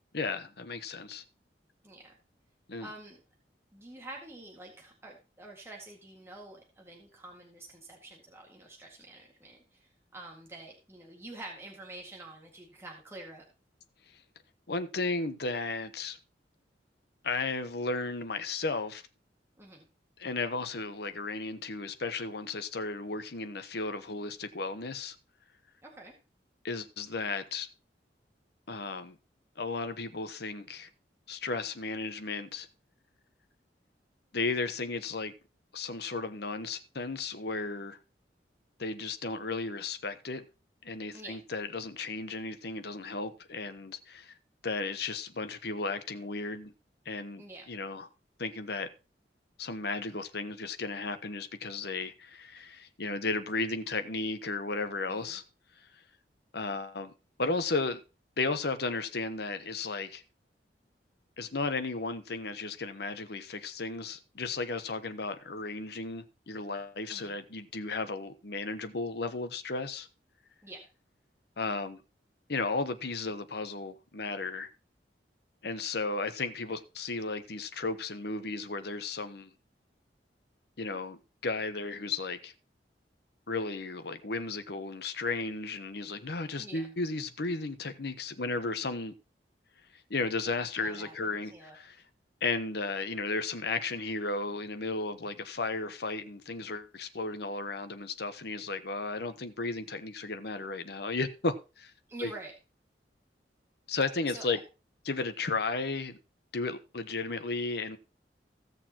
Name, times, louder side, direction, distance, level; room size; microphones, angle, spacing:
voice 1, 0.1-1.2 2.7-2.9 14.7-16.2 17.2-19.0 20.2-25.2 26.6-27.7 28.7-29.2 29.6-30.9 31.3-32.7 34.3-35.3 35.7-38.0 38.8-40.4 40.8-44.3 44.6-46.7 47.0-48.1 48.4-48.9 49.6-55.4 56.5-57.1 57.4-58.0 58.4-60.2 61.4-70.1 71.6-72.0 72.5-74.7 75.6-79.5 80.8-82.5 83.5-89.1 90.1-92.0 92.4-101.9 102.2-102.3 103.9-104.6 105.0-106.2 106.5-108.0, left 3 dB, 65° left, 1.0 m, -34 dB
voice 2, 2.8-3.2 3.7-13.4 19.6-19.9 25.8-26.1 41.1-41.4 47.4-47.7 55.1-55.4 67.1-67.4 70.6-70.9 86.6-86.9 90.5-91.8 102.1-102.5 104.3-104.6, right 2 dB, 15° right, 2.0 m, -47 dB
16.5 x 6.7 x 2.9 m
head